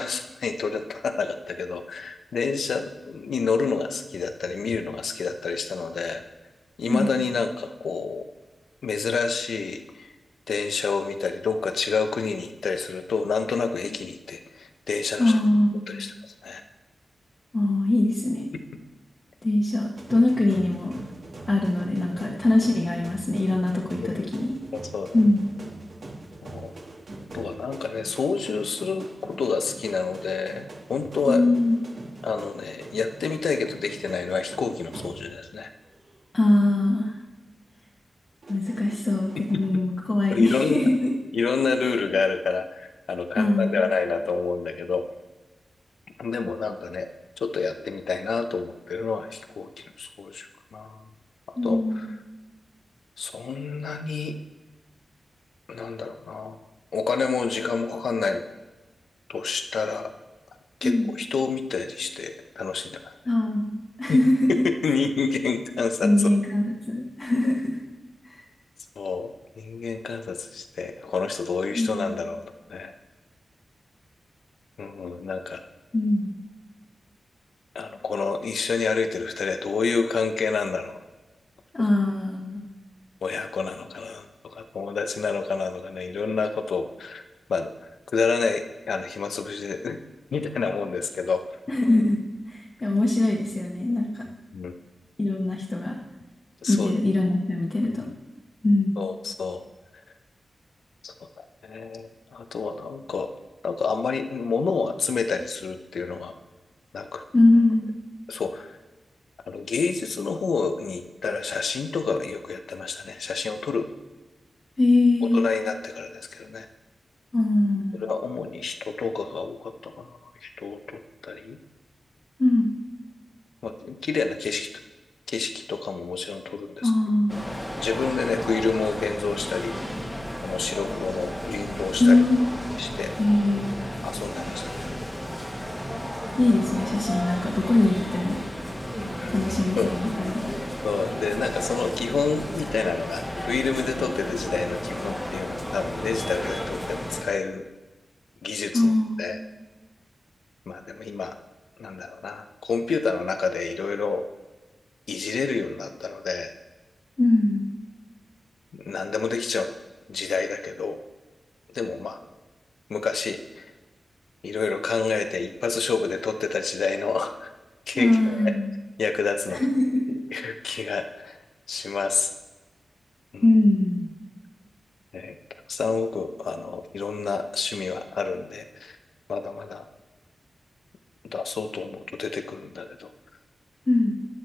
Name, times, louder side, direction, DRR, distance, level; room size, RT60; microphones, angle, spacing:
voice 1, 0.0-6.2 6.8-8.3 8.8-10.1 10.5-15.4 15.9-16.6 18.5-18.6 22.1-22.4 24.0-24.4 24.7-25.1 26.4-26.7 27.3-31.4 32.2-35.7 39.4-39.8 40.3-40.8 41.3-45.1 46.2-47.1 47.4-50.5 50.7-51.0 51.5-52.1 53.2-54.4 55.7-56.6 56.9-58.4 59.3-60.1 60.8-63.2 64.1-64.2 64.5-66.3 69.0-72.4 72.7-72.9 74.8-75.6 77.7-81.0 83.2-87.2 87.5-90.0 90.3-91.4 94.5-94.7 96.6-96.9 97.8-98.1 99.0-99.6 101.0-103.3 103.6-106.3 106.9-107.2 108.3-108.8 109.5-113.9 115.3-116.7 118.0-121.6 123.6-124.7 125.3-126.9 127.8-129.7 130.4-132.2 132.8-133.1 134.1-135.0 139.2-139.3 139.8-139.9 140.8-147.6 148.4-148.9 149.2-149.4 150.7-151.4 151.8-154.2 155.1-156.5 158.7-159.7 160.1-161.0 161.7-162.2 162.9-163.7 164.4-167.5 167.9-168.5 169.0-169.6 170.3-171.4 171.7-172.3 173.3-173.5 175.1-175.4 175.7-179.0 179.3-179.8 181.3-183.1, left 5 dB, 85° left, 7 dB, 0.7 m, -29 dB
voice 2, 15.2-16.0 17.5-18.5 19.4-21.0 21.5-24.6 25.1-25.5 31.2-31.8 36.3-37.1 38.5-41.1 43.4-43.8 51.6-52.1 60.8-61.1 63.3-64.5 66.0-67.8 68.2-68.4 71.7-72.2 75.9-76.3 81.7-82.6 91.7-92.2 92.5-94.3 95.2-96.0 96.7-98.1 98.6-99.0 107.3-107.9 114.8-115.4 117.3-118.0 122.4-122.7 126.8-127.4 132.0-132.4 133.2-133.6 136.4-138.4 139.3-140.5 148.7-149.2 157.2-157.6 167.9-168.7 169.5-170.2 170.7-170.8 173.4-174.1 183.9-184.2, left 2 dB, 35° left, -3 dB, 1.1 m, -22 dB
sound 1, 20.0-35.6 35.9-36.2 38.4-39.7, right 2 dB, 60° right, 1.8 m, -43 dB
sound 2, 127.3-147.2, equal, 10° left, 1.3 m, -33 dB
12.0 x 10.0 x 3.3 m, 1.2 s
wide cardioid pair, 100°, 0 cm